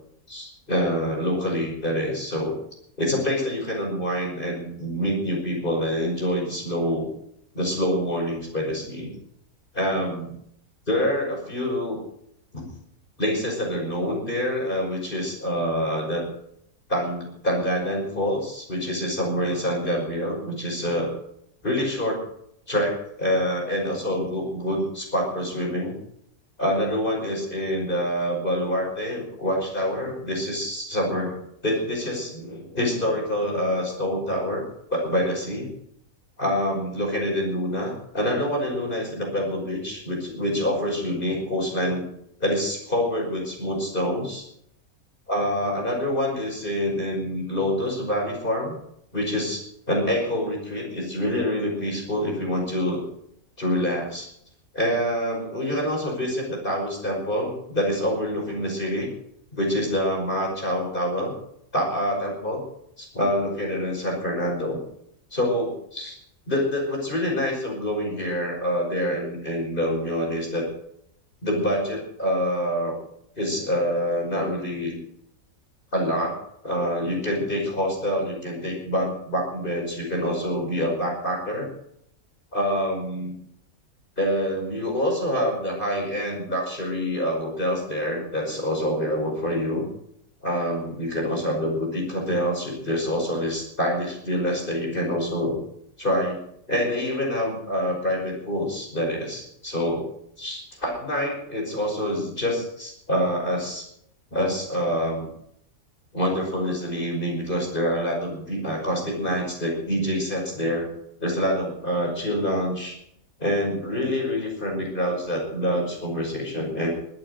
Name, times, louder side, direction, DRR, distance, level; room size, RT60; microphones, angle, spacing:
voice 1, 0.3-2.5 3.0-7.1 7.5-9.1 9.7-10.2 10.9-12.0 12.5-12.7 13.2-16.2 16.9-21.1 21.6-22.2 22.7-26.0 26.6-31.4 31.6-34.6 34.9-35.7 36.4-42.1 42.4-44.4 45.3-48.7 49.1-53.0 53.6-54.3 54.7-59.1 59.5-61.3 61.7-62.6 63.0-64.8 65.3-66.2 66.5-70.7 71.4-72.9 73.4-75.0 75.9-81.7 82.5-83.4 84.2-89.9 90.4-95.6 96.0-96.4 96.7-100.1 100.4-103.9 104.3-105.3 106.1-110.9 111.2-113.0 113.4-116.9, equal, 35° left, 0 dB, 5.6 m, -26 dB
22.0 x 8.8 x 6.5 m, 0.73 s
omnidirectional pair, 1.5 m